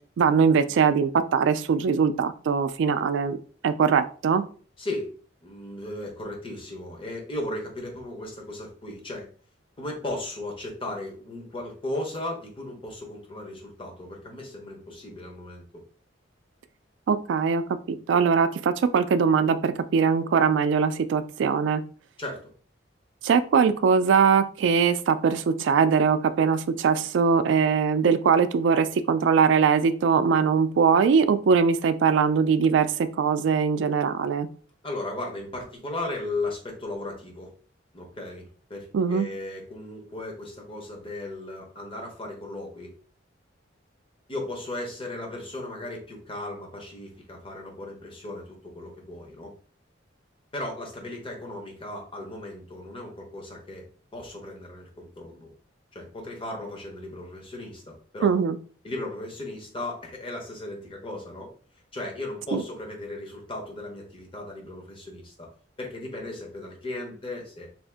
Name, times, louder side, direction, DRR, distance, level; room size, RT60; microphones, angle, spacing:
voice 1, 0.2-3.4 3.6-4.4 17.1-17.6 17.9-21.8 23.2-34.5 38.9-39.3 58.2-58.6 62.5-62.6, right 6 dB, 70° right, 12 dB, 0.3 m, -21 dB
voice 2, 4.8-5.1 5.4-9.3 9.8-15.6 22.2-22.5 34.8-37.5 37.9-42.9 44.3-49.5 50.5-53.9 54.1-55.5 55.9-58.3 58.8-61.5 61.9-65.5 65.8-67.7, left 2 dB, 30° left, 0 dB, 0.9 m, -36 dB
2.8 x 2.5 x 3.5 m, 0.42 s
head